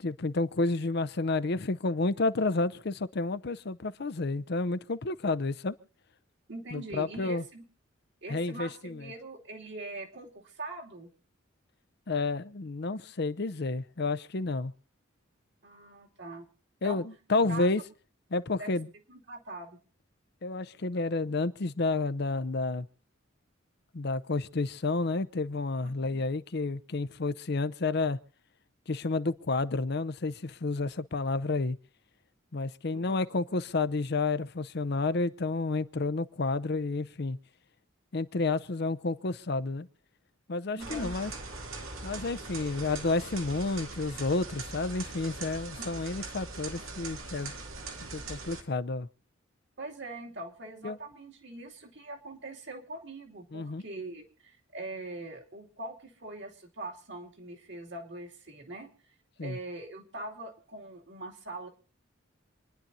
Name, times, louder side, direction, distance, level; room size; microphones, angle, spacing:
voice 1, 0.0-5.8 6.7-7.4 8.3-9.1 12.1-14.7 16.8-17.8 18.3-18.9 20.4-22.9 23.9-28.2 28.9-31.8 32.5-37.4 38.1-39.9 40.5-41.3 42.0-47.5 48.1-49.1 50.8-51.0 53.5-53.8 59.4-59.6, left 3 dB, 50° left, 0.6 m, -30 dB
voice 2, 6.5-7.6 8.2-11.1 15.6-16.5 16.8-17.0 17.5-17.7 18.6-18.8 19.1-19.8 32.9-33.2 40.7-41.3 49.8-58.9 59.4-61.7, right 2 dB, 60° right, 2.7 m, -42 dB
sound 1, 40.8-48.6, right 3 dB, 85° right, 2.6 m, -41 dB
27.5 x 10.5 x 2.7 m
head